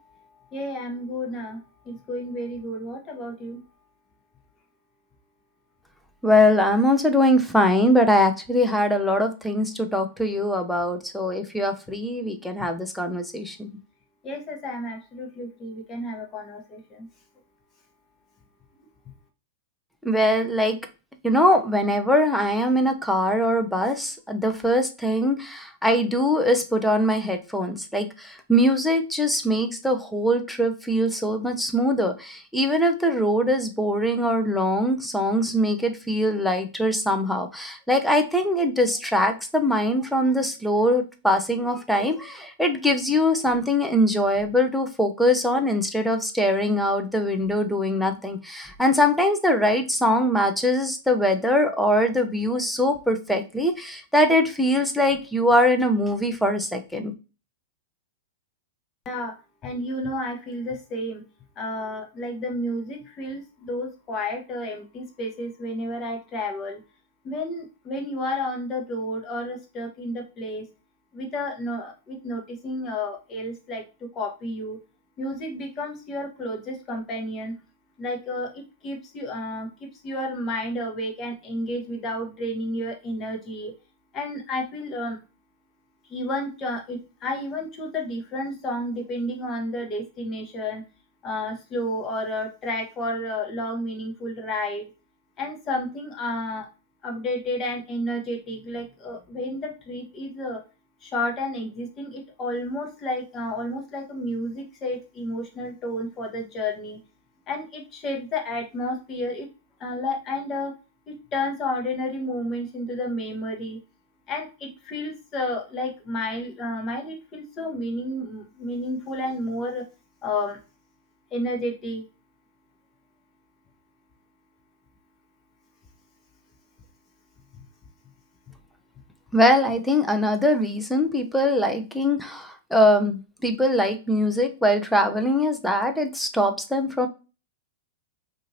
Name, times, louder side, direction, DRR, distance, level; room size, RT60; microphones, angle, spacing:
voice 1, 0.5-3.6 14.2-17.1 59.0-59.3 59.6-61.2 61.6-66.8 67.2-70.6 71.1-73.8 74.1-74.8 75.2-77.5 78.0-83.7 84.1-85.2 86.1-90.8 91.2-94.8 95.4-96.7 97.0-100.6 101.0-107.0 107.5-109.5 109.8-110.7 111.1-113.8 114.3-119.8 120.2-120.6 121.3-122.0 127.5-127.6, left 1 dB, 30° left, 2 dB, 0.9 m, -31 dB
voice 2, 6.2-13.7 20.0-20.8 21.2-57.1 129.3-137.1, left 1 dB, ahead, 5 dB, 0.5 m, -22 dB
2.7 x 2.6 x 2.7 m, 0.31 s
hypercardioid pair, 105°, 0 cm